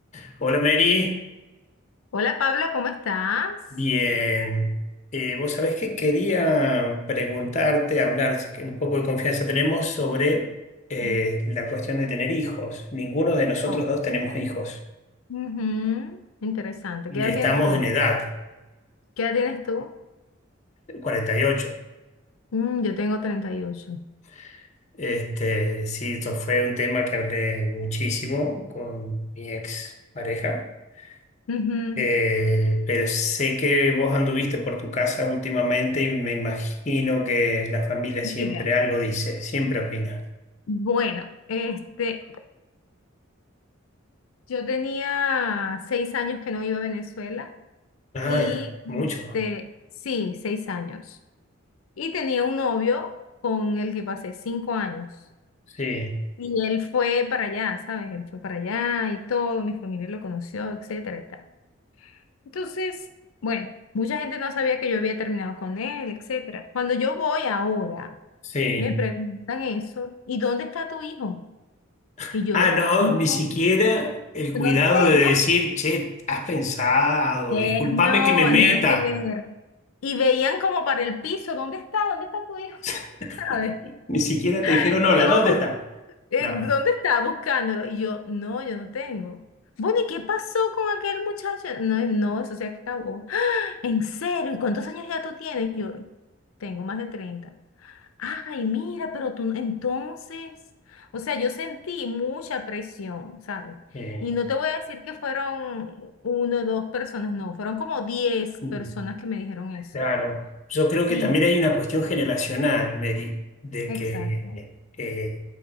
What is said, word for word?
Hola Mary, Hola Pablo, ¿cómo estás? bien. Eh, vos sabés que quería preguntarte, hablar, que un poco de confianza tenemos sobre eh, la cuestión de tener hijos. Ninguno de nosotros Oh, dos tenemos hijos ujú, interesante. ¿Qué y edad tienes estamos en tú? edad, ¿Qué edad tienes tú? cuarenta y ocho. Mm, yo tengo treinta y ocho. Este, sí, esto fue un tema que hablé muchísimo con mi ex pareja. Ujú. Eh, pero sé que vos anduviste por tu casa últimamente y me imagino que la familia siempre Mira, algo dice, siempre opina. bueno, este, yo tenía seis años que no iba a Venezuela Ah, y mucho. este, sí, seis años. Y tenía un novio con el que pasé cinco años. Sí. Y él fue para allá, ¿sabes? Él fue para allá y todo, mi familia lo conoció, etcétera, y tal. Entonces, bueno, mucha gente no sabía que yo había terminado con él, etcétera. Cuando yo voy ahora, me Sí. preguntan eso, ¿y dónde está tu hijo? Y Ah, yo, no, ni no, siquiera el no cuidado de tengo. decir, che, has pensado, Eh, discúlpame que me no, nada que meta. ver. Y veían como para el piso, ¿dónde está? ¿Dónde está tu hijo? ¿Sabes? Ni siquiera te dijeron, hola, ¿dónde No, está? eh, No. ¿dónde está? Buscándolo. Y yo, no, yo no tengo. Bueno, ¿y qué pasó con aquel muchacho? No, no, eso se acabó. ¡Ah! ¿En serio? ¿Y cuántos años ya tú tienes? Yo tengo más de treinta. Ay, mira, pero tú entonces, o sea, yo sentí mucha presión, ¿sabes? Y no te voy a decir que fueron uno o dos personas, no, fueron como diez Eh, personas que me dijeron eso. Claro, yo creo que también Y, hay una cuestión generacional, Mary, de exacto. que eh,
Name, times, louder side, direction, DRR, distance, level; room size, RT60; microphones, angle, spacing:
voice 1, 0.1-1.1 3.7-4.7 5.1-10.5 10.9-14.8 17.1-18.3 20.9-21.8 24.4-24.6 25.0-30.6 32.0-40.2 48.1-48.6 48.9-49.3 55.7-56.1 68.4-68.9 72.2-79.1 82.8-83.4 84.1-85.7 86.4-86.6 103.9-104.3 108.6-108.9 109.9-110.4 110.7-113.4 113.6-114.6 115.0-115.4, left 2 dB, 35° left, 4 dB, 0.8 m, -24 dB
voice 2, 2.1-3.6 11.0-11.2 13.7-13.8 15.3-17.8 19.2-19.9 22.5-24.0 31.5-32.1 38.4-38.7 40.7-42.2 44.5-47.5 48.3-49.7 50.0-51.2 52.0-53.1 53.4-55.1 56.4-61.4 62.0-62.1 62.5-63.0 63.4-68.1 68.8-71.4 72.3-72.7 73.0-73.5 74.5-75.4 77.5-79.5 80.0-82.8 83.4-83.8 84.6-85.6 86.3-89.4 89.8-96.1 96.6-97.5 97.8-100.6 100.9-103.8 104.2-109.9 111.1-111.4 113.9-114.6, left 5 dB, 85° left, 7 dB, 0.5 m, -27 dB
8.5 x 4.2 x 4.1 m, 1.1 s
head